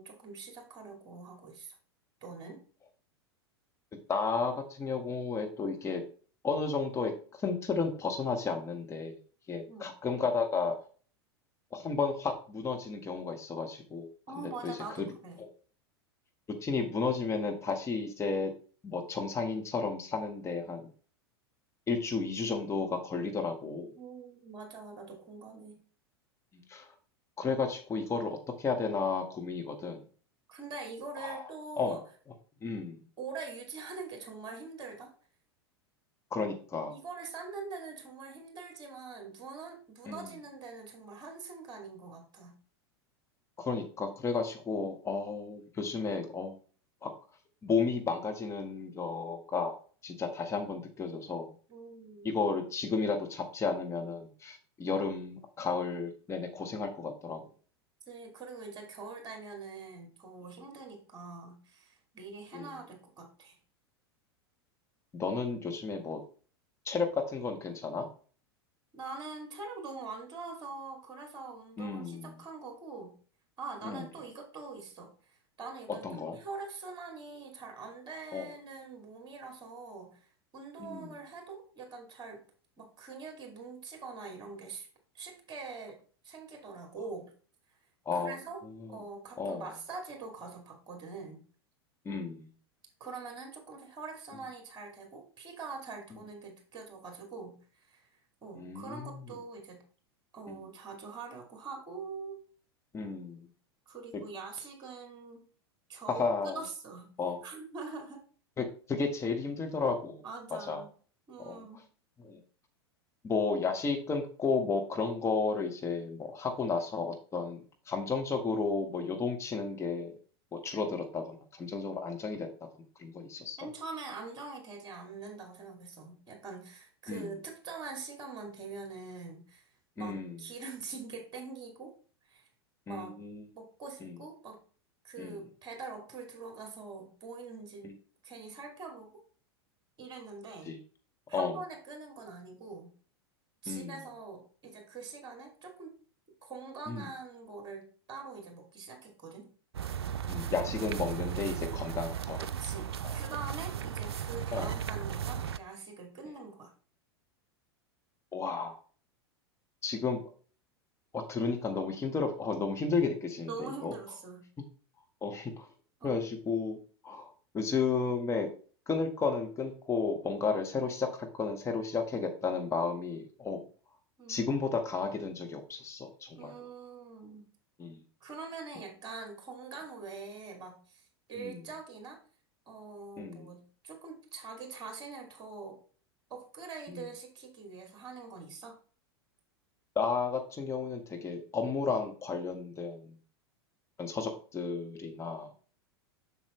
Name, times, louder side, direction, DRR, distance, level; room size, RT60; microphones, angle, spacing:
voice 1, 0.0-1.8 2.2-2.6 9.7-9.9 14.3-15.4 23.9-25.8 30.5-32.0 33.2-35.1 36.9-42.6 44.8-44.9 51.7-52.3 58.1-63.6 68.9-73.2 73.6-80.3 80.5-82.4 82.8-84.9 85.1-86.0 86.2-87.3 88.1-88.6 88.9-91.4 93.0-99.8 100.3-102.4 103.9-105.5 105.9-107.1 107.4-108.2 110.2-110.9 111.3-111.8 123.6-129.7 130.0-131.9 132.2-132.5 132.9-133.1 133.5-134.6 135.0-137.9 138.2-139.1 140.0-140.7 141.3-142.9 143.6-145.9 146.4-149.5 152.5-156.7 163.4-164.5 166.0-166.2 174.2-174.6 176.3-177.5 178.2-182.2 182.7-185.8 186.3-188.8, right 4 dB, 30° right, 3 dB, 2.7 m, -44 dB
voice 2, 4.1-6.0 6.4-7.1 7.4-9.2 9.5-10.7 11.7-14.1 14.6-15.1 16.5-18.5 18.8-20.8 21.9-23.9 26.5-26.9 27.4-30.0 31.2-31.4 31.8-32.0 32.6-33.0 36.3-36.9 40.1-40.3 43.6-46.6 47.0-47.1 47.6-49.7 50.0-51.5 52.2-57.4 62.5-62.7 65.1-66.2 66.8-68.1 71.8-72.3 73.8-74.0 76.0-76.4 78.3-78.5 80.8-81.1 88.0-88.3 88.6-89.0 89.4-89.7 92.0-92.5 98.5-99.2 100.5-100.6 102.9-103.5 106.1-106.6 107.2-107.4 108.6-110.2 110.7-110.8 111.5-111.6 112.2-112.4 113.2-117.6 117.9-120.1 120.5-122.5 123.0-123.6 127.1-127.3 130.0-130.4 132.9-133.5 134.0-134.2 135.2-135.4 137.8-137.9 140.6-140.8 141.3-141.5 143.7-143.9 146.9-147.1 150.3-152.5 153.0-153.2 154.5-154.7 158.3-158.7 159.8-160.2 161.1-163.9 165.2-165.7 166.0-166.8 167.0-168.5 168.9-173.6 174.3-176.5 177.8-178.0 181.4-181.6 183.2-183.5 186.9-187.0 189.9-193.1 194.0-195.6, left 4 dB, 20° left, 3 dB, 1.5 m, -33 dB
sound 1, 149.7-155.6, right 8 dB, 70° right, 0.4 m, -36 dB
7.6 x 6.0 x 3.2 m, 0.41 s
figure-of-eight pair, 90°, 14 cm